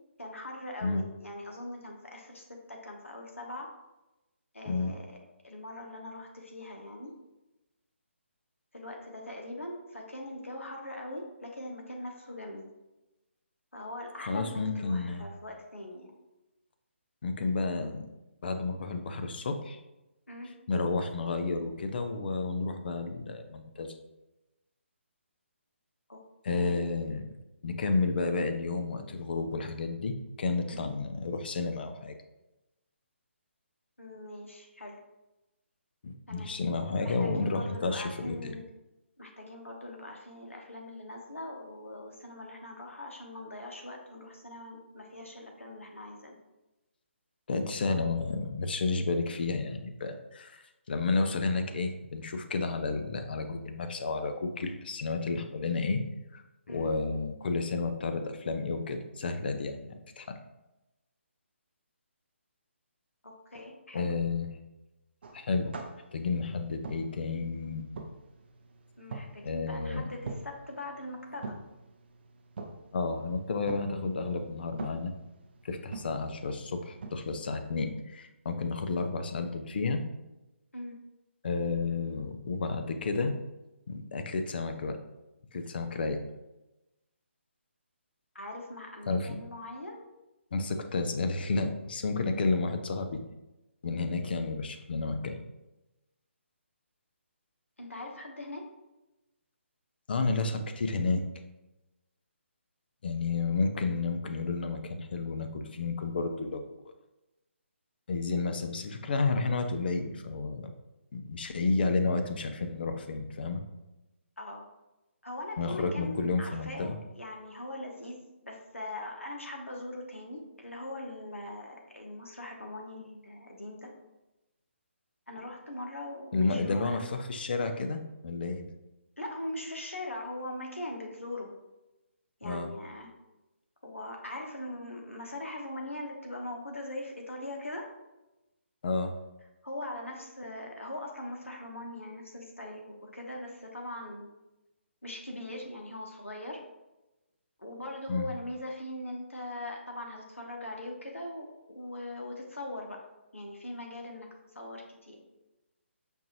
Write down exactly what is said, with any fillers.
كان حر قوي، إمم. يعني أظن كان في آخر ستة كان في أول سبعة. إمم. آه، المرة اللي أنا رحت فيها يعني في الوقت ده تقريبا، فكان الجو حر قوي لكن المكان نفسه جميل، فهو الأحلى خلاص إنك ممكن تروح في وقت تاني يعني. ممكن بقى بعد ما نروح البحر الصبح مم. نروح نغير وكده و- ونروح بقى المنتزه. أوكي. آه نكمل بقى باقي اليوم وقت الغروب والحاجات دي، كان نطلع نروح سينما أو حاجة. ماشي، حلو، نروح تمام. سينما أو حاجة محتاجين ونروح برضو نبقى نتعشى في عارفين الأوتيل. محتاجين برضو نبقى عارفين ايه الأفلام اللي نازلة و- والسينما اللي احنا هنروحها عشان ما نضيعش وقت ونروح سينما ما فيهاش الأفلام اللي احنا عايزينها. لا دي سهلة، ما ما تشغليش بالك فيها يعني بقى. لما نوصل هناك ايه بنشوف كده على ال... على جوجل مابس او على جوجل السينمات اللي حوالينا ايه، مم. وكل سينما بتعرض افلام ايه وكده، سهلة دي يعني هتتحل. اوكي، حلو. آه حلو. محتاجين نحدد ايه تاني؟ محتاجين بقى اه. نحدد السبت بعد المكتبة. آه، المكتبة غالبا هتاخد اغلب النهار معانا، تفتح الساعة عشرة الصبح وتخلص الساعة اتنين، ممكن ناخد الأربع ساعات دول فيها. مم. آه وبعد كده أكلة سمك بقى، أكلة سمك رايقة. عارف مع تعرف، مكان معين؟ أنا لسه كنت هسألك لا بس ممكن أكلم واحد صاحبي من هناك يعني يرشح لنا مكان. انت عارف حد هناك؟ اه أنا ليا أصحاب كتير هناك، يعني ممكن ممكن يقولوا لنا مكان حلو ناكل فيه، ممكن برضه لو عايزين مثلا، بس الفكرة احنا رايحين وقت قليل، فهو مش هيجي علينا وقت مش عارفين نروح فين، فاهمة؟ اه، هو انا في نخرج من مكان كل يوم في عارفاه منطقة. يعني هو لذيذ، بس آه، انا مش حابة ازوره تاني، اللي هو الم- المسرح الروماني القديم ده. انا روحت مرة الم... وماشي ده اللي هو رائع. مفتوح في الشارع كده ولا ايه ده؟ لا، هو مش في الشارع، هو مكان بتزوره اه. يعني. آه، وعارف المسارح الرومانية اللي بتبقى موجودة زي في إيطاليا كده، اه. هو على نفس هو أصلا مسرح روماني يعني نفس الستايل وكده، بس طبعا مش كبير يعني، هو صغير. وبرضه هو مم. الميزة فيه إن أنت طبعا هتتفرج عليه وكده و... و- وتتصور بقى، يعني في مجال إنك تتصور كتير.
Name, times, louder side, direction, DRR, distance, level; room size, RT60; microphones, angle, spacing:
voice 1, 0.2-3.7 4.5-5.2 5.4-7.1 8.7-12.7 13.7-16.1 20.3-20.5 26.1-26.2 26.5-26.8 30.7-30.9 34.0-35.0 36.3-36.5 37.0-38.6 39.2-46.4 56.7-56.9 63.2-64.1 69.0-71.6 80.7-81.0 88.3-90.0 97.8-98.6 114.4-114.6 115.2-118.2 118.4-123.9 125.3-127.0 129.2-131.5 132.4-133.1 133.8-137.9 139.6-144.3 145.0-146.6 147.6-153.0 153.3-154.3 154.5-155.2, left 1 dB, 85° left, 1 dB, 1.0 m, -41 dB
voice 2, 14.2-15.2 17.2-18.0 18.4-19.8 20.7-23.9 26.5-27.2 27.6-32.2 36.0-38.5 47.5-56.0 56.3-56.4 56.7-60.3 63.9-64.5 65.3-65.7 66.1-67.8 69.4-70.0 72.9-75.1 75.6-80.0 81.4-83.3 83.9-85.0 85.5-86.2 89.1-89.4 90.5-93.2 93.8-95.4 100.1-101.2 103.0-106.9 108.1-110.7 111.1-113.6 115.6-117.0 126.3-128.7 132.4-132.7 138.8-139.1 148.1-148.3, left 3 dB, 50° left, 7 dB, 0.5 m, -31 dB
hands hitting table, 65.2-77.2, right 3 dB, 50° right, 0.5 m, -45 dB
5.3 x 2.5 x 3.0 m, 0.99 s
figure-of-eight pair, 145°, 7 cm